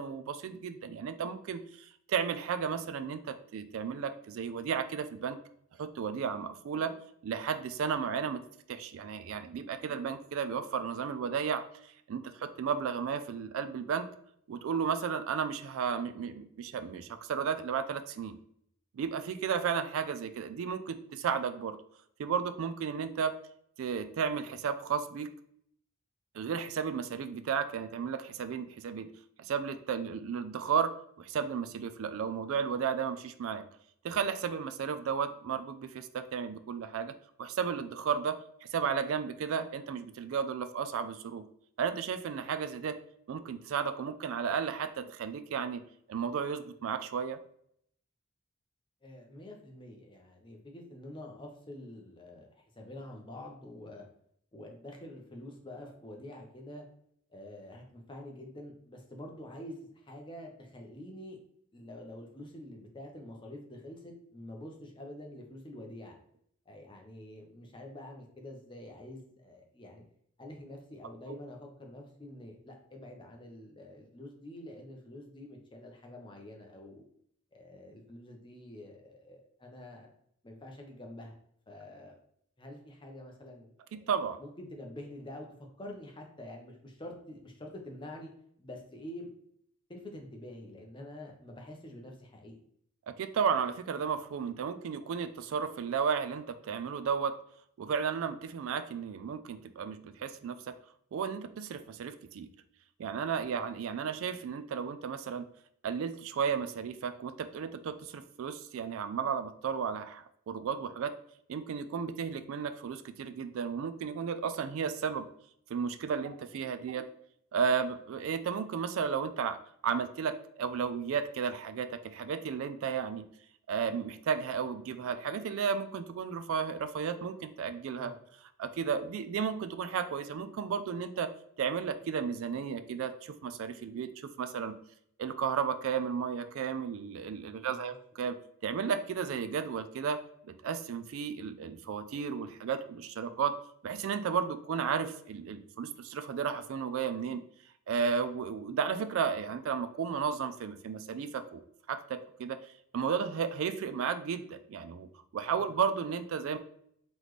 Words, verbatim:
وبسيط جدًا، يعني أنت ممكن تعمل حاجة مثلًا إن أنت ت تعمل لك زي وديعة كده في البنك، تحط وديعة مقفولة لحد سنة معيّنة ما تتفتحش، يعني يعني بيبقى كده البنك كده بيوفّر نظام الودايع إن أنت تحط مبلغ ما في ال قلب البنك وتقول له مثلًا أنا مش ه م م مش ه مش هاكسر وديعتي إلا بعد ثلاث سنين، بيبقى في كده فعلًا حاجة زي كده، دي ممكن تساعدك برضه. في برضك ممكن إن أنت ت تعمل حساب خاص بيك غير حساب المصاريف بتاعك، يعني تعمل لك حسابين حسابين، حساب للت للادخار وحساب للمصاريف، ل لو موضوع الودايع ده ما مشيش معاك، تخلّي حساب المصاريف دوّة مربوط بفيستك تعمل بيه كل حاجة، وحساب الادخار ده حساب على جنب كده أنت مش بتلجأ له إلا في أصعب الظروف. هل أنت شايف إن حاجة زي ديّة ممكن تساعدك وممكن على الأقل حتى تخلّيك يعني الموضوع يضبط معاك شوية؟ آآ مية في المية يعني فكرة إن أنا أفصل آه، حسابين عن بعض و وأدّخر فلوس بقى في وديعة كده آآ هتنفعني جدًا، بس برضه عايز حاجة تخلّيني لو لو الفلوس اللي بتاعة المصاريف دي خلصت ما أبُصّش أبدًا لفلوس الوديعة، آآ يعني مش عارف بقى أعمل كده إزاي، عايز آآ يعني ألهي نفسي أو دايمًا أفكّر نفسي إن لأ ابعد عن ال الفلوس دي، لإن الفلوس دي متشالة لحاجة معيّنة أو آآ الفلوس دي آه، أنا ما ينفعش آجي جنبها، فهل في حاجة مثلًا أكيد آآ طبعًا. ممكن تنبهني لده أو تفكّرني حتى يعني مش مش شرط مش شرط تمنعني، بس إيه، تلفت انتباهي، لإن أنا ما باحسّش بنَفْسي حقيقي. أكيد طبعًا، على فكرة ده مفهوم، أنت ممكن يكون التصرُّف اللاواعي اللي أنت بتعمله دوّة وفعلًا أنا متّفق معاك إن ممكن تبقى مش بتحس بنَفْسك، هو إن أنت بتصرف مصاريف كتير، يعني أنا يعني يعني أنا شايف إن أنت لو أنت مثلًا قلّلت شوية مصاريفك وأنت بتقول أنت بتقعد تصرف فلوس يعني عمّال على بطّال وعلى ح خروجات وحاجات يمكن يكون بتهلِك منّك فلوس كتير جدًا وممكن يكون ديّة أصلًا هي السبب في المشكلة اللي أنت فيها ديّة. آآ ب ب أنت ممكن مثلًا لو أنت ع عملت لك أولويات كده لحاجاتك، الحاجات اللي أنت يعني آآ محتاجها أوي تجيبها، الحاجات اللي هي ممكن تكون رفاه رفاهيات ممكن تأجّلها، إمم. آه كده، دي دي ممكن تكون حاجة كويسة. ممكن برضه إن أنت تعمل لك كده ميزانية كده، تشوف مصاريف البيت، تشوف مثلًا الكهربا كام، المَيّة كام، ال ال الغاز هياخد كام، تعمل لك كده زي جدول كده بتقسّم فيه ال الفواتير والحاجات والاشتراكات، بحيث إن أنت برضه تكون عارف ال الفلوس اللي بتصرفها دي رايحة فين وجاية منين. آآ و وده على فكرة يعني أنت لمّا تكون منظّم في في مصاريفك وفي حاجتك وكده، الموضوع ده هي هيفرق معاك جدًا يعني، و وحاول برضه إن أنت زي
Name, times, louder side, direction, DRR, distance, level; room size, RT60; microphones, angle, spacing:
voice 1, 0.0-5.4 5.8-6.9 7.2-8.4 8.7-11.6 12.1-14.1 14.5-18.4 18.9-21.8 22.2-23.3 23.8-25.3 26.3-29.1 29.4-30.9 31.2-33.7 34.0-37.1 37.4-38.4 38.7-41.5 41.8-43.0 43.3-45.8 46.1-47.4 71.3-71.4 83.9-84.4 93.2-97.3 97.8-100.7 101.1-102.5 103.0-105.4 105.8-111.1 111.5-115.3 115.7-117.1 117.5-119.6 119.8-123.3 123.7-128.1 128.6-131.3 131.6-134.8 135.2-138.4 138.6-143.5 143.8-147.4 147.9-151.6 151.9-152.6 152.9-155.1 155.3-156.6, right 6 dB, 70° right, 11 dB, 0.3 m, -33 dB
voice 2, 49.0-54.0 54.5-56.8 57.3-61.4 61.7-66.2 66.7-70.0 70.4-77.0 77.5-80.1 80.4-81.4 81.7-82.1 82.6-84.1 84.4-85.5 85.8-88.3 88.6-89.3 89.9-92.6 103.4-103.5 128.0-128.2 137.6-137.9 155.4-155.6, left 1 dB, 20° left, 1 dB, 0.6 m, -47 dB
4.0 x 3.1 x 3.1 m, 0.68 s
head